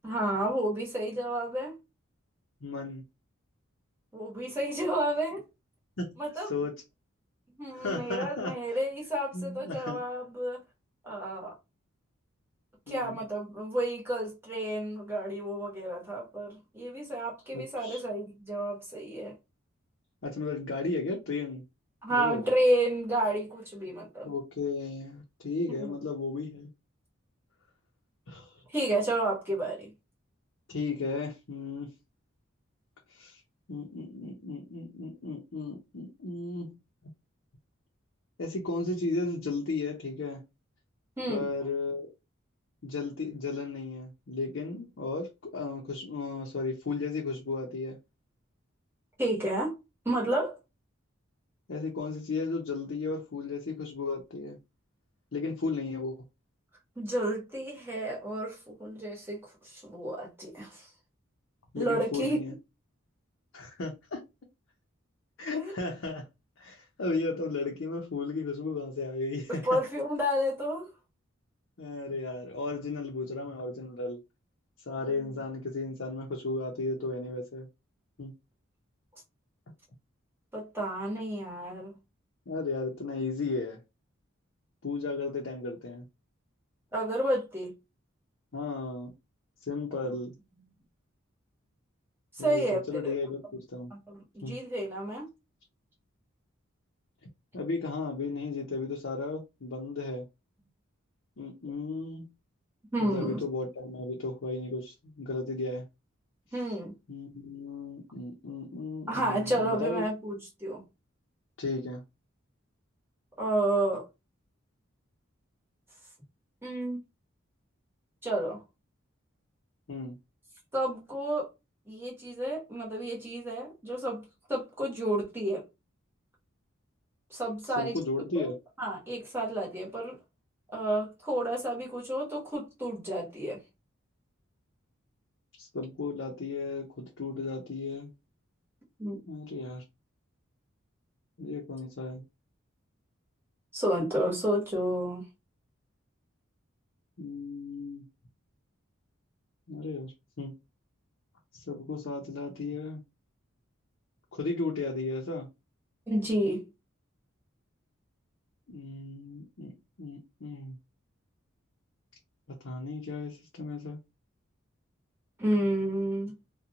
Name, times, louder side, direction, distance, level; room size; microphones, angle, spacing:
voice 1, 0.0-1.7 4.1-5.4 6.2-6.5 7.6-10.6 11.0-11.5 12.9-19.3 22.0-24.3 25.7-25.9 28.7-29.9 41.2-41.5 49.2-49.7 50.0-50.6 57.0-60.9 61.8-62.4 65.5-65.7 69.5-70.9 80.5-82.0 86.9-87.7 92.3-93.1 93.9-95.3 102.9-103.4 106.5-107.0 109.1-110.8 113.4-114.0 116.6-117.0 118.2-118.6 120.7-121.5 121.9-124.2 124.5-125.6 127.3-128.0 128.3-128.5 128.8-130.2 130.7-133.6 139.0-139.2 143.7-145.2 156.1-156.6 165.4-166.3, right 1 dB, 10° right, 1.1 m, -31 dB
voice 2, 2.6-3.0 6.0-6.1 6.4-6.7 7.7-8.5 9.3-10.0 12.9-13.2 17.5-18.0 20.2-21.6 22.1-22.5 24.2-26.7 28.3-28.6 30.7-31.9 33.1-33.4 33.7-36.8 38.4-40.4 41.3-42.1 42.8-48.0 51.7-54.6 55.3-56.2 61.7-62.5 63.5-64.2 65.4-66.2 66.6-69.8 71.8-74.2 74.9-77.7 78.2-78.3 82.5-83.8 84.8-86.0 88.5-89.1 89.7-90.3 92.4-93.9 94.4-94.6 97.5-100.3 101.4-102.3 103.0-105.8 107.1-110.0 111.6-112.0 119.9-120.2 127.8-128.5 135.6-138.1 139.3-139.8 141.4-142.2 147.2-148.0 149.7-150.1 150.4-150.5 151.5-153.0 154.3-155.5 158.7-160.8 162.6-164.0, left 3 dB, 65° left, 0.6 m, -34 dB
2.5 x 2.2 x 2.8 m
head